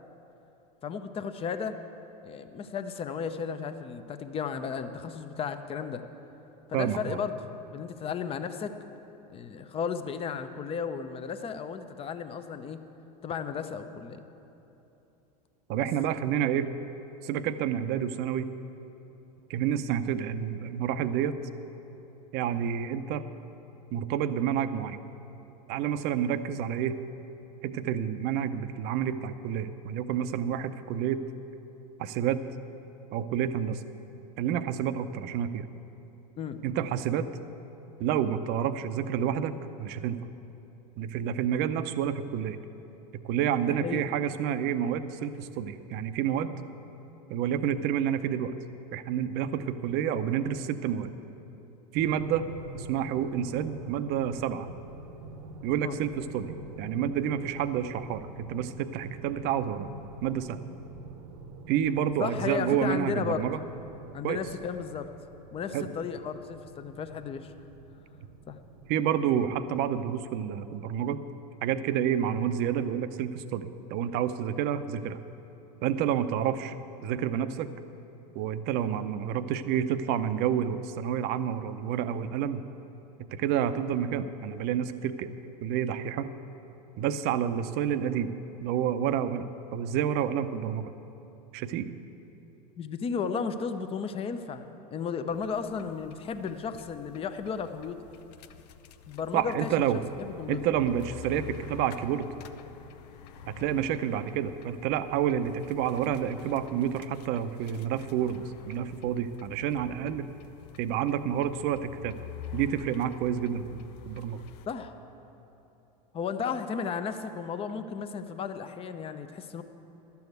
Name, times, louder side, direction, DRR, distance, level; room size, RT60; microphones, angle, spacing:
voice 1, 0.8-1.8 2.2-6.0 6.7-7.4 7.7-8.8 9.3-12.8 13.2-14.2 36.4-36.6 43.8-44.0 55.8-56.0 62.2-63.5 64.1-65.1 65.5-67.5 68.5-68.6 92.8-98.0 99.1-99.7 100.2-100.6 114.7-114.9 116.1-119.6, left 6 dB, 25° left, 9 dB, 0.7 m, -34 dB
voice 2, 6.7-7.2 15.7-16.7 17.2-18.5 19.5-21.4 22.3-23.3 23.9-25.0 25.7-27.0 27.6-31.2 32.0-32.4 33.1-33.8 34.4-35.7 36.6-37.3 38.0-39.5 39.8-40.2 41.0-42.6 43.2-46.5 47.3-48.5 48.9-51.2 51.9-52.4 52.7-54.7 55.6-56.5 56.8-59.9 60.2-60.6 61.7-63.6 64.2-64.4 65.7-65.9 68.9-71.2 71.6-75.2 75.8-76.8 77.0-77.7 78.3-82.6 83.3-85.4 85.6-86.3 87.0-88.3 88.6-89.5 89.7-90.9 91.5-91.9 99.3-100.0 100.5-102.3 103.5-110.3 110.8-112.2 112.5-114.4, right 9 dB, 50° right, 11 dB, 0.6 m, -29 dB
sound 1, 51.9-70.2, right 3 dB, 65° right, 1.0 m, -46 dB
sound 2, 95.3-114.7, left 7 dB, 75° left, 0.7 m, -48 dB
12.0 x 7.0 x 8.0 m, 3.0 s
hypercardioid pair, 100°, 21 cm